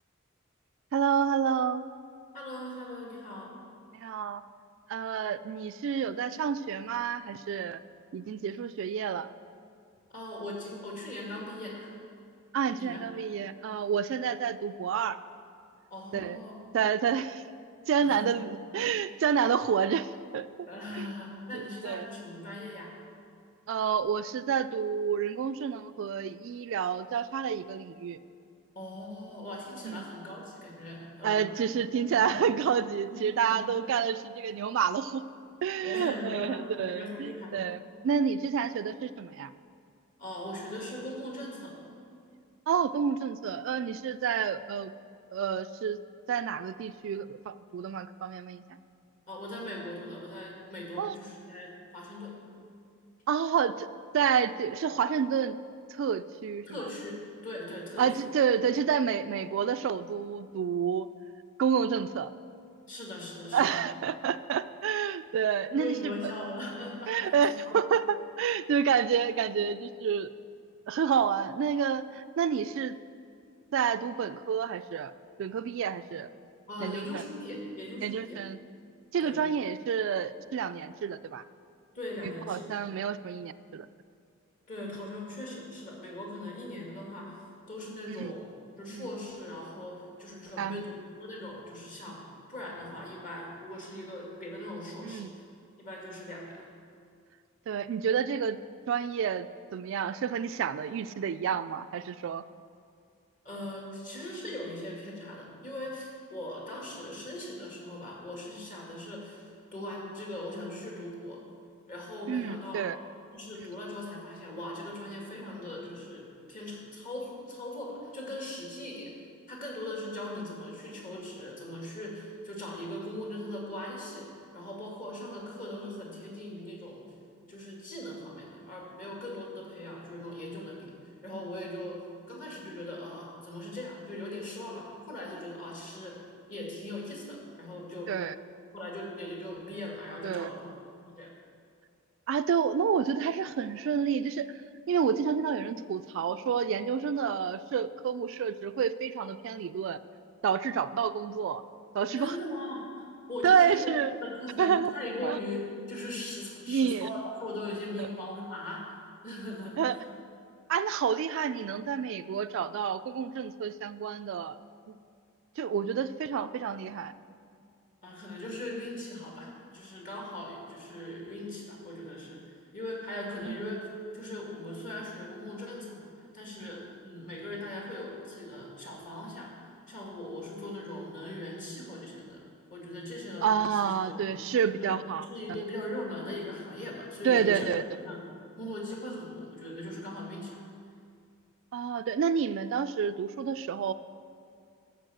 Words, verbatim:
h e l l o h e l l o h e l l o h e l l o 你好。你好，呃，你是有在上学吗？还是已经结束学业了？哦，我今我去年刚毕业的，啊，你去年刚你呢？毕业，呃，我现在在读博二，对，哦，在在艰难的艰难的活着，呃，那你是在读对，什么专业呀？呃，我是在读人工智能和医疗交叉的一个领域，哦，哇，听起来很嗯，高级，感觉，呃，其实听起来很高级，其实大家都干的是这个牛马的活，嗯，感觉对很厉害。对，那你之前学的是什么呀？哦，我学的是公共政策。哦，公共政策，呃，你是在呃呃是在哪个地区方读的吗？方便问一下？哦，我在美国读的，我在美国，就哦，是在华盛顿哦，这在这是华盛顿特区是吗？特区，对对，特啊，这区。对对，是在美美国的首都读公共政策。是的，是的，是的。对，那你又是本，说笑了。就是感觉感觉就是很好玩。那个，那你是在读本科还是本科毕业还是研呃，究生？研究生毕业，研究研究生毕业。生这个专对业也是是两年制的，对吧？对，两美国好年制。像没有什么一年制的。对，好像确实是的。美国可能一年的话都是那嗯种就硕士，然后就是准备读啊博的那种就是项目，不然的话，一般如果是一个别的那种硕士，嗯，一般就是两年。对，你觉得这个专业怎么样？是和你想的预期的一样吗？还是说，呃，其实是有一些偏差的，因为我当时申请的时候吧，我是想的是读完这个，我想去读博，然后没想嗯，对，到就是读了之后才发现，哇，这个专业非常的就是偏操操作吧，就更实际一点，它更多的是教你怎么去求职，怎么去就找一个公共政策的关系，然后包括上的课都是很贴近于那种就是技能方面的，而没有更多的培养就是那种研究能力。然后我也就刚开始就觉得啊，怎么是这样，就有点失望吧。后来就觉得啊，其实也挺有意思的，然后就对，后来就也也就毕业了嘛，然后就找对。了工作，就这样。啊，对，那我觉得还是很顺利，就是因为我经常听到有人吐槽说，研究生的设科目设置会非常的偏理论，导致找不到工作，导致不，真的吗？我就对，听说是，我的课程太过于就是实实操你，了，导致我都有一些迷茫。我说啊。呃，啊，那好厉害，你能在美国找到公共政策相关的，就我觉得非常非常厉害。啊，可能就是运气好吧，就是刚好就是运气吧，我觉得是因为还有可能因为就是我们虽然学公共政策嘛，但是嗯，每个人大家会有自己的小方向，像我我是做那种能源、气候这些的，我觉得这些的话是一啊，个对，是比较对，是好，嗯，一个比较热门的一个行业吧，所以对对对对，嗯，工作机会很多，我觉得就是刚好运气好。啊，对，那你们当时读书的时候。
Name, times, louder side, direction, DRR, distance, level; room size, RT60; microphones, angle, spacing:
voice 1, 0.9-1.8 3.9-4.4 4.9-7.8 8.1-9.3 12.5-15.2 16.1-16.4 16.7-17.4 17.9-20.5 20.9-21.1 21.5-22.1 23.7-28.2 29.8-30.0 31.2-35.2 35.6-39.5 42.7-44.9 45.3-46.0 46.3-48.6 51.0-51.1 53.3-53.9 54.1-55.6 56.0-56.8 58.0-61.1 61.6-62.3 63.5-66.1 67.1-70.3 70.9-73.0 73.7-75.1 75.4-76.3 76.8-77.2 78.0-78.6 79.1-81.4 82.2-83.9 84.8-85.0 88.1-88.3 88.9-89.1 90.6-90.8 95.0-95.3 97.7-98.6 98.9-99.5 99.7-102.4 112.3-113.0 138.1-138.3 140.2-140.5 142.3-144.6 144.9-150.0 150.4-151.6 151.9-152.3 153.4-154.1 154.6-154.9 155.2-155.4 156.7-157.1 158.0-158.1 159.8-159.9 160.7-164.6 164.9-165.0 165.6-167.1 173.5-173.7 176.6-176.7 183.4-185.6 187.2-187.8 191.7-193.9, right 7 dB, 65° right, 13 dB, 0.3 m, -29 dB
voice 2, 2.3-3.6 10.1-11.9 12.7-13.0 15.9-16.5 18.0-18.3 20.7-23.0 28.7-31.5 32.2-32.4 33.5-33.6 35.8-37.6 40.2-41.7 49.3-52.6 56.7-57.2 57.4-58.1 62.9-63.8 65.7-67.7 76.7-78.4 79.2-79.4 81.9-82.7 84.7-87.4 87.7-92.2 92.5-95.4 95.8-96.7 103.4-109.4 109.7-111.4 111.9-112.9 113.3-119.2 119.5-127.0 127.5-130.9 131.2-136.2 136.5-138.1 138.7-140.7 141.0-141.3 152.2-152.9 153.3-153.9 154.2-159.0 159.2-160.1 168.0-173.9 174.1-176.1 176.3-182.4 182.7-184.3 184.6-185.0 185.3-188.2 188.6-190.7, left 1 dB, 40° left, -2 dB, 2.2 m, -40 dB
12.0 x 4.6 x 7.8 m, 2.3 s
head